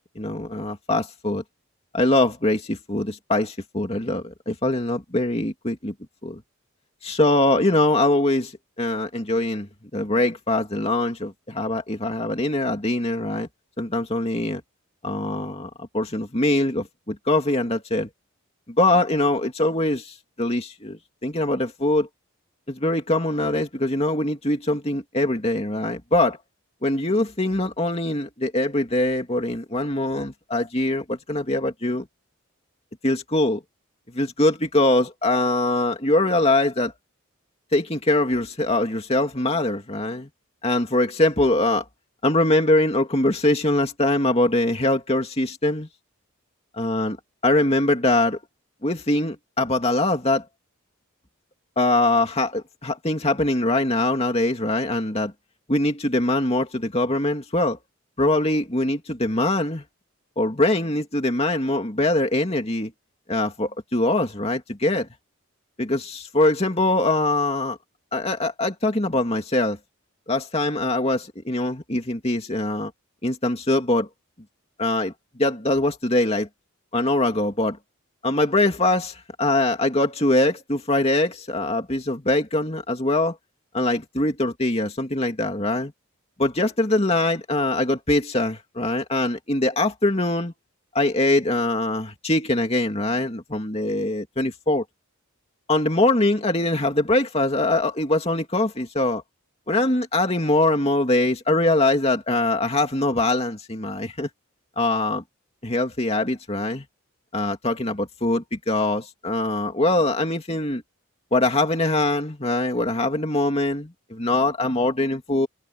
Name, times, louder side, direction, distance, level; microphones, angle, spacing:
voice 1, 0.2-1.4 1.9-5.9 6.2-6.4 7.0-8.5 8.8-13.5 13.8-14.6 15.0-18.1 18.8-22.1 22.7-26.4 26.8-32.1 33.0-33.6 34.1-36.9 37.7-40.3 40.6-41.8 42.2-45.9 46.8-47.2 47.4-48.4 48.8-50.4 51.8-55.3 55.7-57.8 58.2-59.8 60.4-62.9 63.3-65.1 65.8-67.8 68.1-69.8 70.3-72.9 73.2-74.1 74.8-75.1 75.4-76.5 76.9-77.8 78.2-83.4 83.7-85.9 86.4-90.5 90.9-94.8 95.7-99.2 99.7-104.3 104.8-105.2 105.6-106.8 107.3-110.8 111.3-115.5, left 2 dB, 30° left, 2.5 m, -22 dB
head